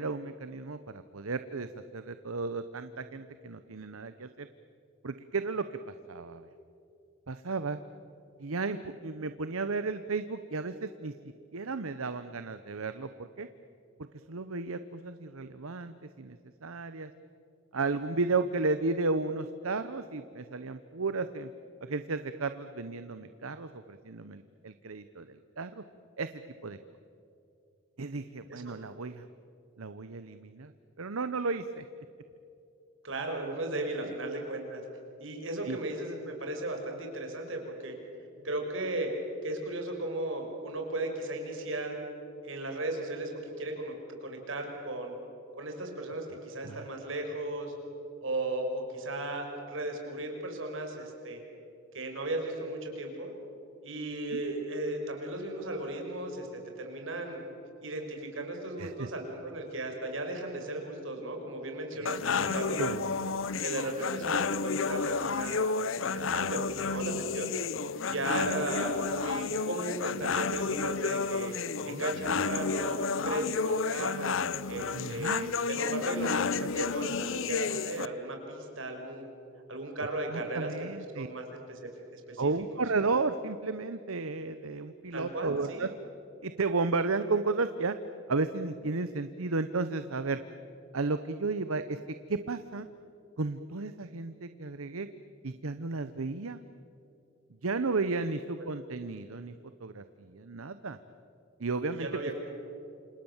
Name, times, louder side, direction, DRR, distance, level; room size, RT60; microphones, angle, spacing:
voice 1, 0.0-4.5 5.0-6.5 7.3-7.8 8.4-11.1 11.5-13.5 14.3-16.4 16.6-17.1 17.7-21.5 21.8-25.8 26.2-26.3 26.6-26.8 28.0-29.2 29.8-30.7 31.0-31.9 33.4-33.5 35.6-35.8 46.6-46.9 54.3-54.4 58.8-59.1 61.9-63.3 71.8-72.0 74.9-75.5 80.3-81.3 82.4-85.9 86.4-88.0 88.3-90.4 90.9-92.9 93.4-95.1 95.4-96.6 97.6-99.5 99.8-101.0 101.6-102.1, right 3 dB, 85° right, 11 dB, 0.9 m, -33 dB
voice 2, 33.0-34.8 35.2-38.0 38.4-39.1 39.4-42.0 42.4-43.3 43.6-44.0 44.2-45.1 45.6-47.7 48.2-51.4 51.9-53.3 53.8-56.5 56.8-57.4 57.8-62.8 63.6-67.5 68.1-71.5 71.9-73.0 73.2-74.4 74.7-79.3 79.7-80.7 81.2-82.4 85.1-85.8 101.9-102.5, right 2 dB, 70° right, 3 dB, 5.4 m, -36 dB
sound 1, 62.1-78.1, left 5 dB, 70° left, 0.7 m, -31 dB
29.0 x 26.5 x 7.3 m, 2.7 s
head